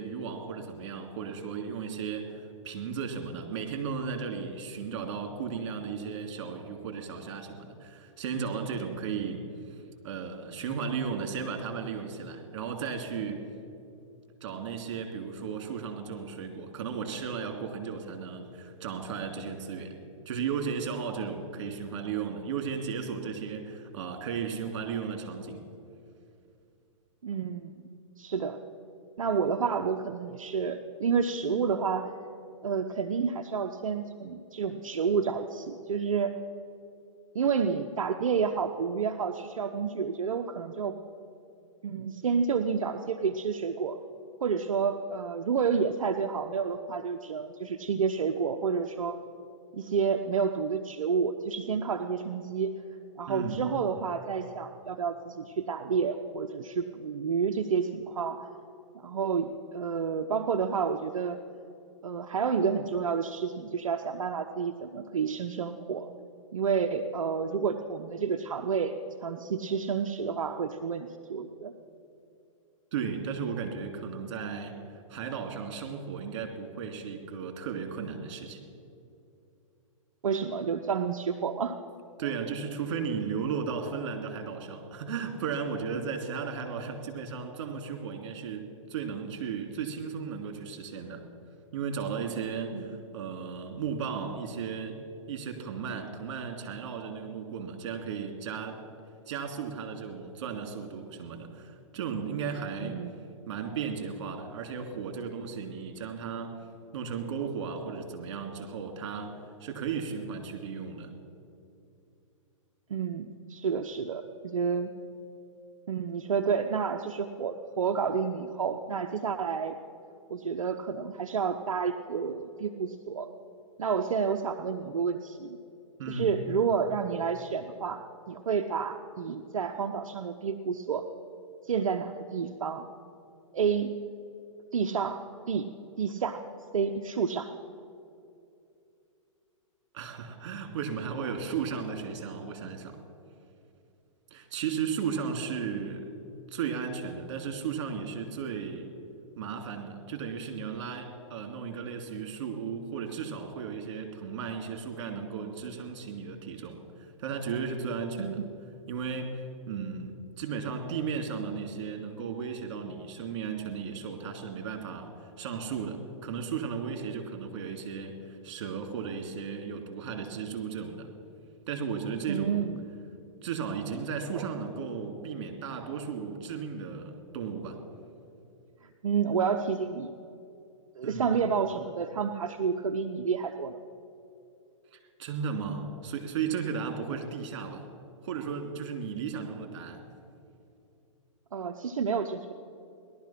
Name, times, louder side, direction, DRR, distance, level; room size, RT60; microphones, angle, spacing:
voice 1, 0.0-13.4 14.4-20.0 20.2-25.6 53.3-53.6 72.9-74.7 75.1-78.6 82.2-91.2 91.7-95.0 95.3-98.8 99.3-103.0 103.5-106.6 106.9-111.1 126.0-126.3 139.9-143.0 144.3-146.1 146.5-148.9 149.4-156.8 157.2-158.4 158.9-165.1 165.4-171.1 171.7-172.7 173.4-177.8 181.0-181.3 184.9-187.9 188.2-190.0, right 6 dB, 55° right, 5 dB, 2.8 m, -35 dB
voice 2, 27.2-27.8 28.2-28.6 29.2-32.1 32.6-36.3 37.3-41.0 41.8-44.0 44.4-49.2 49.7-52.8 53.2-58.5 58.9-61.4 62.0-66.1 66.5-68.9 69.2-71.7 80.2-81.8 82.2-82.3 92.7-93.0 102.8-103.2 112.9-114.9 115.9-119.8 120.3-123.3 123.8-125.6 126.1-131.1 131.6-132.8 133.5-133.9 134.7-135.2 135.5-135.7 136.0-136.4 136.7-137.5 158.2-158.4 172.3-172.8 174.3-174.4 178.8-180.1 180.9-183.8 191.5-192.5, right 6 dB, 80° right, 5 dB, 0.8 m, -30 dB
17.5 x 12.0 x 5.9 m, 2.6 s
hypercardioid pair, 130°, 17 cm